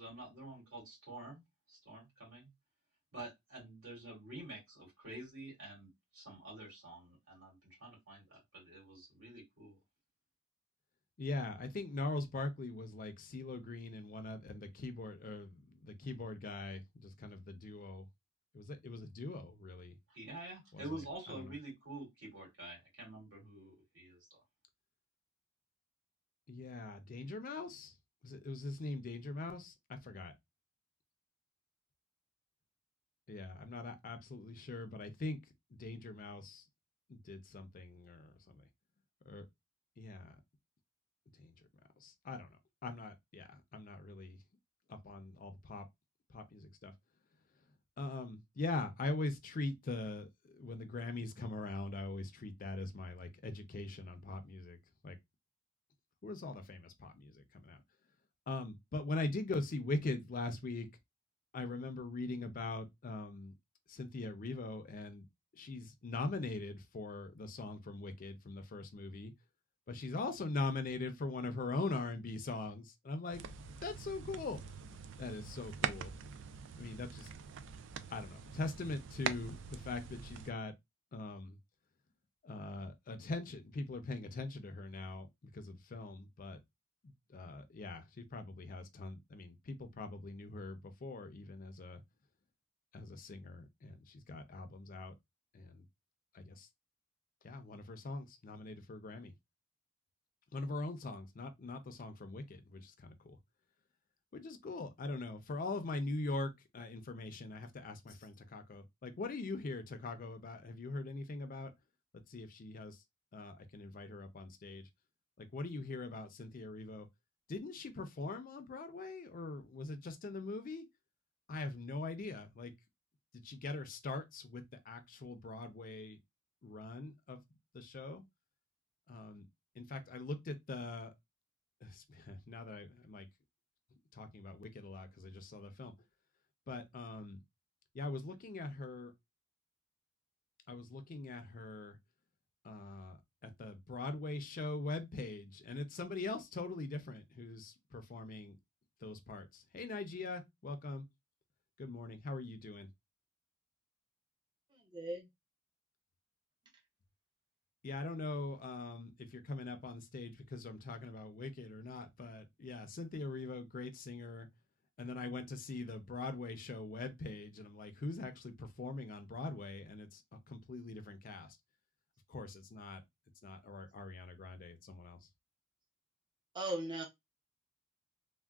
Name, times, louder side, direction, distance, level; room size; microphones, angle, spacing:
voice 1, 0.0-1.4 1.7-2.5 3.1-9.8 20.1-24.4, right 2 dB, 80° right, 2.2 m, -49 dB
voice 2, 11.2-18.1 18.5-20.0 20.7-21.0 26.5-27.9 28.2-30.3 33.3-35.4 35.8-36.6 37.1-38.6 39.3-39.5 40.0-40.4 41.4-41.5 42.0-42.5 42.8-44.4 44.9-45.8 46.3-46.9 48.0-54.8 55.0-55.2 56.2-57.8 58.5-60.9 61.5-63.5 63.9-65.3 65.5-69.3 69.9-73.4 73.8-74.6 75.2-76.1 76.8-77.3 78.1-80.7 81.1-81.6 82.4-85.3 85.5-86.6 87.0-88.0 88.3-92.0 92.9-95.1 95.5-95.8 96.3-96.7 97.4-99.3 100.5-103.4 104.3-111.7 112.3-113.0 113.3-114.9 115.4-117.1 117.5-120.8 121.5-122.7 123.3-126.2 126.6-127.4 127.7-128.2 129.1-129.5 129.8-131.1 131.8-133.3 134.1-135.9 136.7-137.4 137.9-139.1 140.7-142.0 142.6-143.2 143.4-148.6 149.0-151.0 151.8-152.9 157.8-164.5 165.0-170.2 170.5-171.6 172.3-173.0 173.4-175.2, left 3 dB, 45° left, 0.5 m, -42 dB
sound 1, 73.3-80.5, right 7 dB, 65° right, 0.3 m, -44 dB
voice 3, 154.7-155.3 176.5-177.0, right 1 dB, 25° right, 0.6 m, -39 dB
3.5 x 2.1 x 2.3 m
head